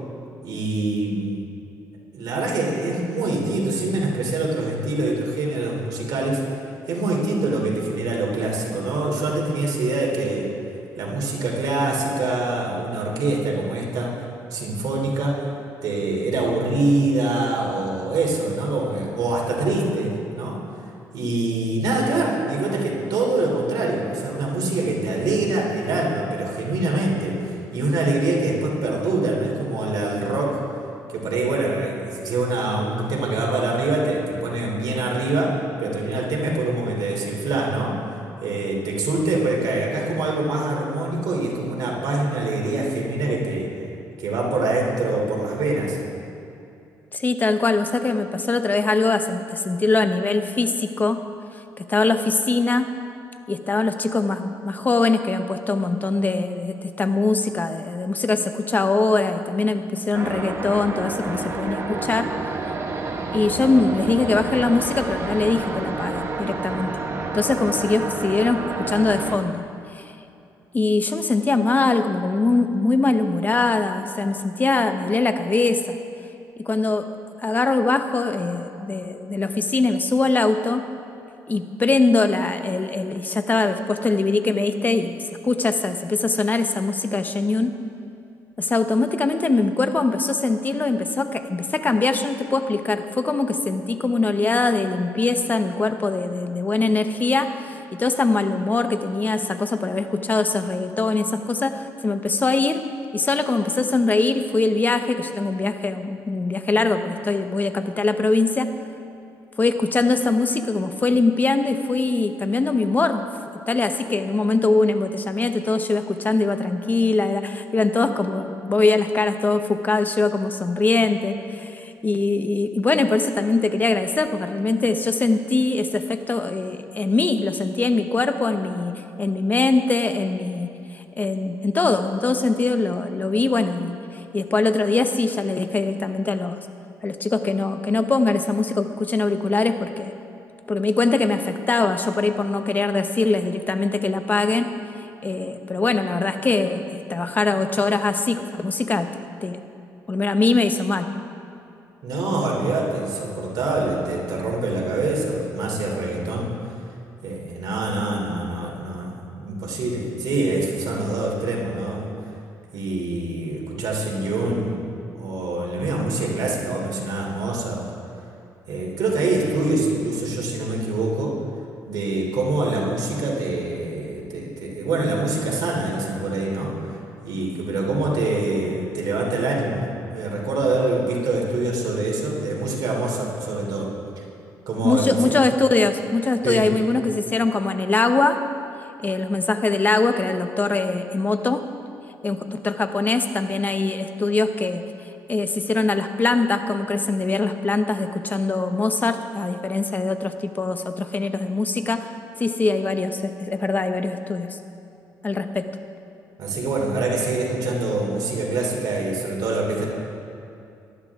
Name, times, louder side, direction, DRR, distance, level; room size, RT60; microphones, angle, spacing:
voice 1, 0.4-1.4 2.1-6.6 6.9-10.5 11.0-15.5 15.8-20.6 21.1-30.6 31.1-38.0 38.4-43.7 44.2-46.0 152.0-156.5 157.2-162.0 162.7-164.7 165.1-167.8 168.7-171.3 171.9-176.9 177.2-179.8 180.0-183.9 184.2-184.3 184.7-185.2 186.4-186.7 206.4-209.9, right 2 dB, 75° right, -1 dB, 3.2 m, -24 dB
voice 2, 47.1-51.2 51.8-52.9 53.5-62.3 63.3-66.9 67.3-69.6 69.9-70.0 70.7-76.0 76.6-77.1 77.4-80.8 81.5-87.7 88.6-102.8 103.1-108.7 109.6-113.2 113.7-136.6 137.0-140.1 140.7-144.7 145.2-149.6 150.1-151.1 184.8-188.4 189.0-191.6 192.2-194.8 195.3-202.1 202.4-204.6 205.2-205.7, left 3 dB, 25° left, 8 dB, 0.8 m, -22 dB
sound 1, 60.1-69.4, right 3 dB, 40° right, 1.3 m, -29 dB
18.5 x 13.0 x 3.6 m, 2.7 s
cardioid pair, 105°, 7 cm